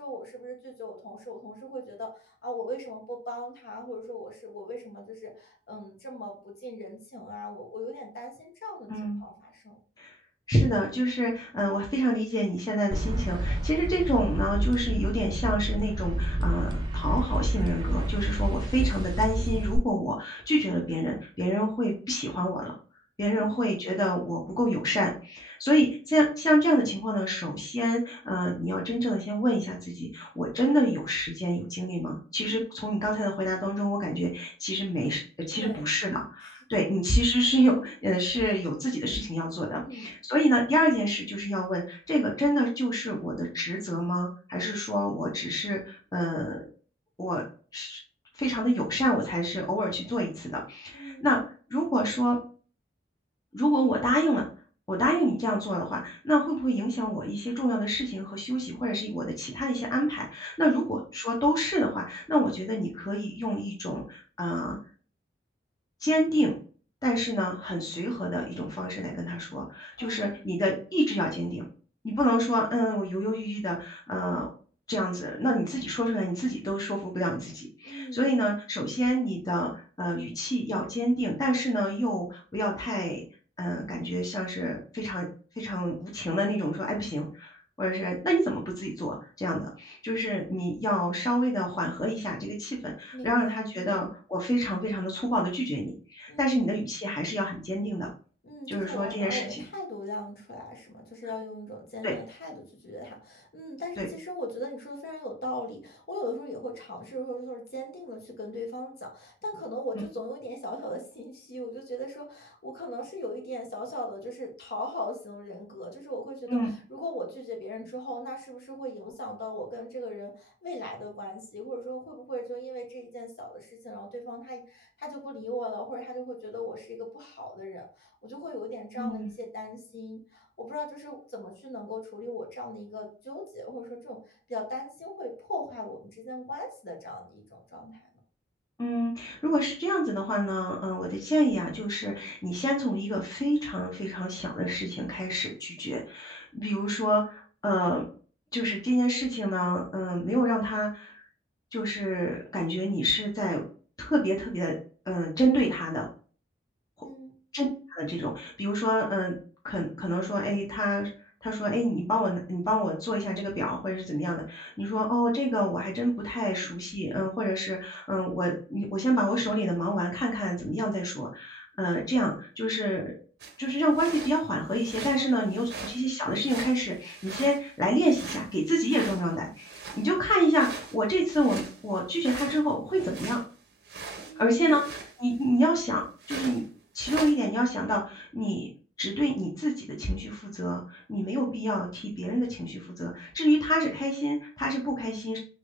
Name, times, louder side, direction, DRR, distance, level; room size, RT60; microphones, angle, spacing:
voice 1, 0.0-9.8 23.3-23.7 32.4-32.7 35.5-35.8 36.7-36.9 39.8-40.1 50.9-51.3 60.7-61.0 70.0-70.3 77.8-78.5 93.1-94.0 96.3-96.7 98.4-134.2 134.5-138.1 157.0-157.3 175.2-175.7 184.2-184.7, left 1 dB, 55° left, 2 dB, 0.9 m, -39 dB
voice 2, 8.9-9.2 10.0-10.1 10.5-22.7 23.2-35.2 35.5-46.6 47.2-47.4 47.7-48.0 48.3-51.4 51.7-52.4 53.5-54.4 54.9-64.8 66.0-66.5 67.0-71.6 72.0-74.5 74.9-83.2 83.6-85.3 85.6-98.1 98.7-99.6 102.0-102.1 104.0-104.1 116.5-116.7 129.0-129.3 138.8-148.0 148.5-151.3 151.7-153.6 154.0-154.7 155.1-156.1 157.5-159.4 159.6-161.1 161.4-173.1 173.6-183.4 184.4-184.8 185.2-186.6 186.9-188.7 189.0-195.4, equal, 20° left, -2 dB, 0.6 m, -28 dB
sound 1, 12.9-19.8, right 1 dB, 25° right, 0.4 m, -29 dB
sound 2, 173.4-173.6 173.9-174.4 174.7-175.2 175.5-176.0 176.3-177.7 178.0-180.1 180.5-183.4 183.8-184.3 184.6-185.4 186.2-186.6 187.0-187.4, right 4 dB, 60° right, 0.6 m, -40 dB
3.3 x 3.1 x 2.5 m, 0.39 s
head